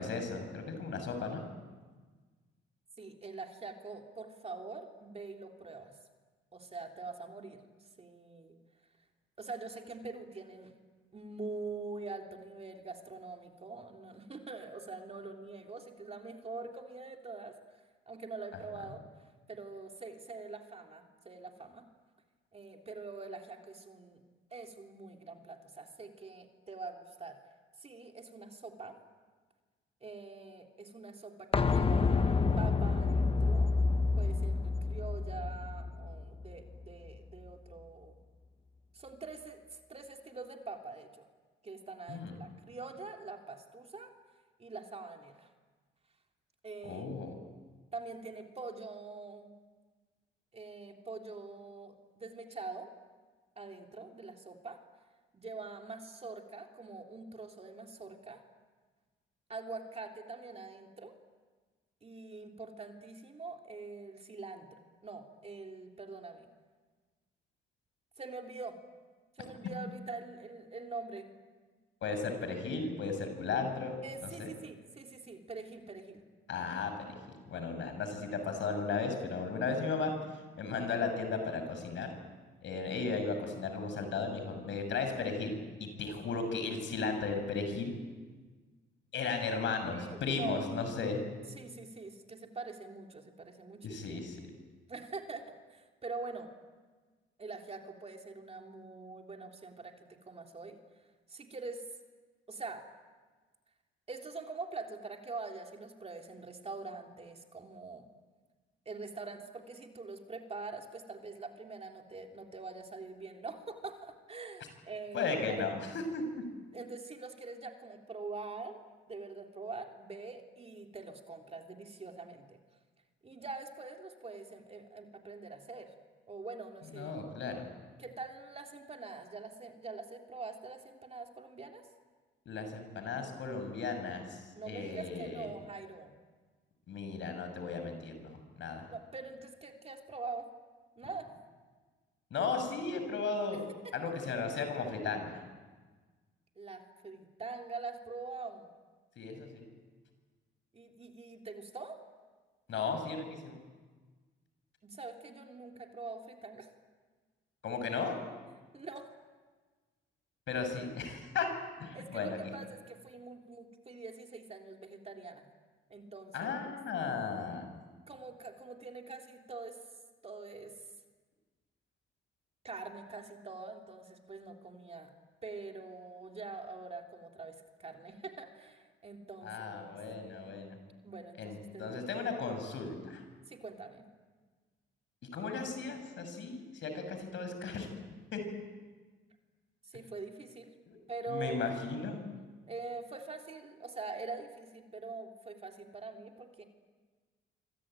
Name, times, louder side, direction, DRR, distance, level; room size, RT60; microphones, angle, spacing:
voice 1, 0.0-1.4 42.1-42.3 46.8-47.3 72.0-74.0 74.4-74.5 76.5-77.2 77.5-80.1 80.5-82.1 82.6-87.9 89.1-91.2 93.8-94.5 115.1-115.8 116.1-116.2 126.9-127.7 132.4-135.4 136.9-138.8 142.3-143.6 143.9-145.4 149.2-149.6 152.7-153.6 157.6-158.2 160.5-161.5 161.8-162.4 166.3-167.7 179.4-180.8 181.4-183.2 185.3-187.9 188.3-188.4 190.9-191.0 191.3-192.2, left 4 dB, 70° left, 7 dB, 6.5 m, -35 dB
voice 2, 3.0-6.0 6.5-7.6 8.0-8.6 9.4-10.7 11.1-21.8 22.5-24.2 24.5-27.4 27.8-29.0 30.0-33.8 34.2-38.2 38.9-41.3 41.6-44.1 44.6-45.5 46.6-47.1 47.9-49.5 50.5-52.9 53.6-54.8 55.3-58.4 59.5-61.2 62.0-66.5 68.2-68.8 69.4-71.3 74.0-76.2 89.9-90.8 91.5-94.2 94.9-96.5 97.4-101.0 101.3-101.8 102.5-102.9 104.1-108.1 108.9-115.7 116.7-122.6 123.2-126.0 126.3-127.1 128.0-131.9 134.5-136.2 138.9-140.5 141.0-141.4 143.5-143.9 146.6-148.7 150.7-152.0 154.8-156.7 158.7-159.1 161.9-165.5 165.9-166.8 168.1-169.8 170.2-170.8 172.6-175.1 175.4-180.0 181.0-182.0 183.5-184.0 189.8-190.7 191.1-191.6 192.7-196.6, right 3 dB, 30° right, 3 dB, 3.5 m, -44 dB
sound 1, 31.5-37.2 37.5-37.6, left 4 dB, 30° left, 1.2 m, -29 dB
26.0 x 25.5 x 9.1 m, 1.4 s
cardioid pair, 90°, 20 cm